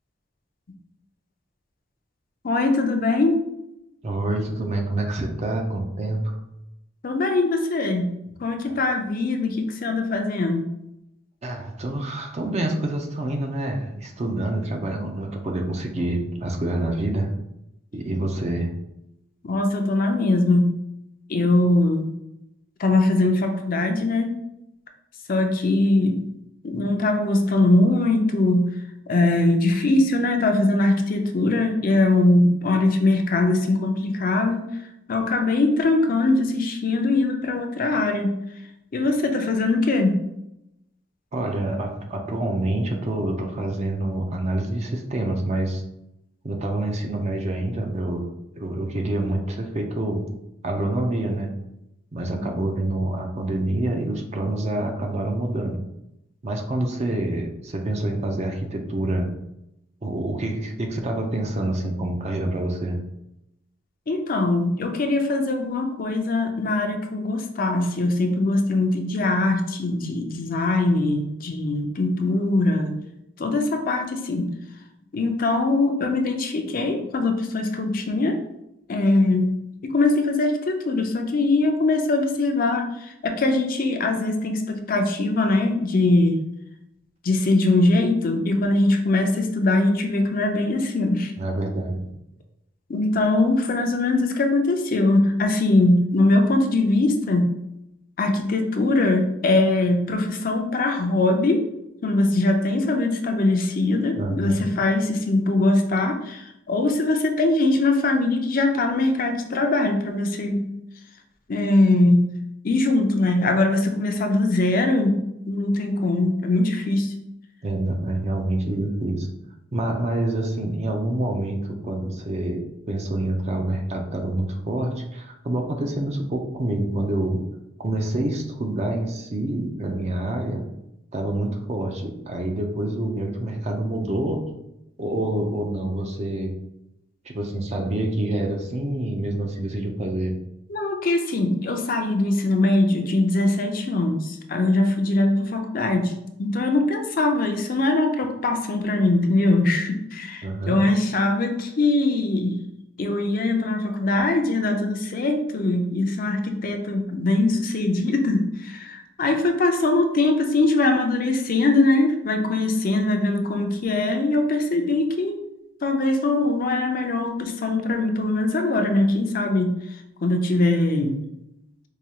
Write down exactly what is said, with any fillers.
Oi, tudo bem? Oi, tudo bem? Como é que você tá? Com o tempo? Tô bem, e você? Como é que tá a vida? O que que você anda fazendo? Ah, tô, tô bem, as coisas estão indo, né? Estudando, trabalhando muito para poder conseguir as coisas na vida. E, e você? Nossa, eu tô na mesma. Eu tava fazendo faculdade, né? Só que não tava gostando muito, é difícil, né? Tava fazendo arquitetura e é um- uma área de mercado assim complicada. Eu acabei trancando, desistindo e indo para outra área. E você tá fazendo o quê? Olha, a- atualmente eu tô, eu tô fazendo análise de sistemas, mas quando eu estava no ensino médio ainda, eu, eu, eu queria muito ter feito agronomia, né? Mas acabou vindo a pandemia e os planos a- acabaram mudando. Mas quando você, você pensou em fazer arquitetura, O, o que, que, que você estava pensando assim como carreira para você? Então, eu queria fazer alguma coisa na área que eu gostasse. Eu sempre gostei muito de arte, de design, de pintura, toda essa parte assim. Então, eu me identifiquei com as opções que eu tinha, é, e comecei a fazer arquitetura. Só que aí eu comecei a observar. É porque a gente, às vezes, tem expectativa, né, de, de ser de um jeito, e quando a gente começa a estudar, a gente vê que não é bem assim. Não é verdade. Então, foi mais ou menos isso que aconteceu. Assim, no meu ponto de vista, a arquitetura é profissão para hobby, quando você já tem sua vida estabelecida, e você Aham. faz assim por gostar, ou se você tem gente na família que já está no mercado de trabalho, para você é, ir junto, né? Agora, você começar do zero, não tem como, é muito difícil. É, não, é realmente difícil. Mas, mas, assim, em algum momento, quando você pensou em entrar, o mercado estava muito forte. Acabou acontecendo isso um pouco comigo. Quando eu comecei a estudar em si, a minha área, estava muito forte. Aí depois o meio que o mercado mudou, ou, ou não? Você, tipo assim, sabia que era assim e mesmo assim decidiu fazer? Não, porque assim, eu saí do ensino médio, eu tinha dezessete anos, aí eu já fui direto para faculdade. Então eu não pensava, isso não era uma preocupação para mim, entendeu? Eu Aham. achava que eu ia entrar na faculdade, ia dar tudo certo, ia ser um arquiteto bem sucedido. Aí foi passando o tempo, assim, a gente vai amadurecendo, né? Vai conhecendo, vai vendo como que é, e eu percebi que talvez não, não era a melhor opção para mim, pelo menos agora, né? Quem sabe quando eu tiver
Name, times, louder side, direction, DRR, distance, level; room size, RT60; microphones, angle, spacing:
voice 1, 2.4-3.4 7.0-8.1 8.4-10.7 19.4-20.7 21.3-22.1 22.8-24.4 25.3-26.2 26.6-28.7 29.1-34.7 35.1-38.4 38.9-40.2 52.3-52.7 64.1-73.0 73.4-74.5 75.1-78.4 78.9-86.4 87.2-91.3 92.9-97.5 98.2-101.7 102.0-110.7 111.5-112.3 112.6-117.1 140.7-146.1 146.4-152.6 153.0-165.4 165.8-169.7 170.2-171.2, left 2 dB, 50° left, 5 dB, 0.5 m, -21 dB
voice 2, 4.0-6.4 8.6-8.7 11.4-17.3 17.9-18.7 41.3-45.8 46.4-48.3 48.6-50.2 50.6-51.5 52.1-55.8 56.4-59.3 60.0-63.0 91.4-92.1 104.2-104.7 117.6-119.3 119.7-127.4 127.8-130.6 131.1-134.5 135.0-136.6 137.2-140.3 150.4-150.8, right 1 dB, 35° right, 3 dB, 0.5 m, -27 dB
4.8 x 2.3 x 2.9 m, 0.83 s
head